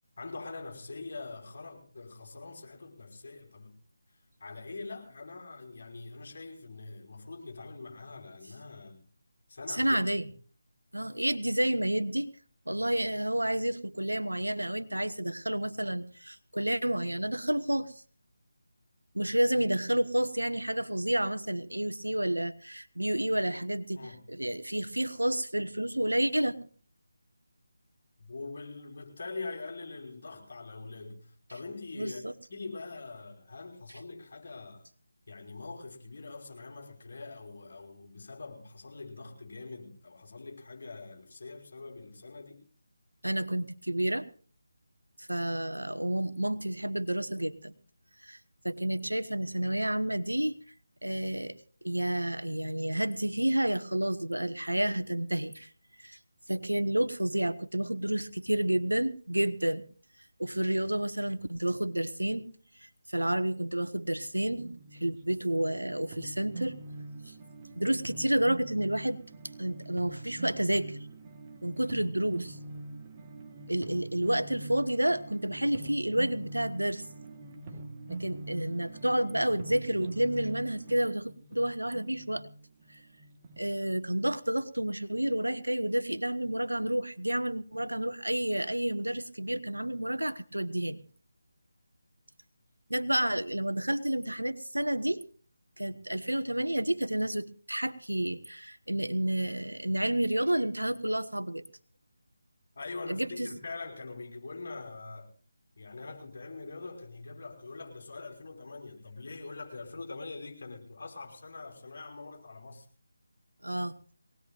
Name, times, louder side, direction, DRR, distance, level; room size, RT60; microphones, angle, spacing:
voice 1, 0.2-3.7 4.4-9.0 9.5-10.1 23.9-24.3 28.2-32.2 32.5-34.8 35.3-42.6 102.8-105.3 105.8-112.9, left 3 dB, 50° left, 1 dB, 5.4 m, -43 dB
voice 2, 9.7-10.2 10.9-12.3 12.7-17.9 19.1-24.0 24.3-26.7 32.0-32.3 43.2-44.2 45.2-47.7 48.2-48.4 48.6-50.6 51.0-51.6 51.8-55.7 56.0-56.2 56.5-59.8 60.4-62.5 63.1-64.7 65.0-66.8 67.3-67.4 67.7-69.2 69.6-71.0 71.6-72.6 73.7-77.0 78.2-82.5 83.6-91.0 92.9-95.3 95.8-101.6 103.1-103.5 113.6-113.9, right 1 dB, 90° right, 11 dB, 1.4 m, -30 dB
sound 1, 64.5-83.6, right 2 dB, 25° right, 1.4 m, -44 dB
23.0 x 19.0 x 2.5 m, 0.43 s
figure-of-eight pair, 155°, 0 cm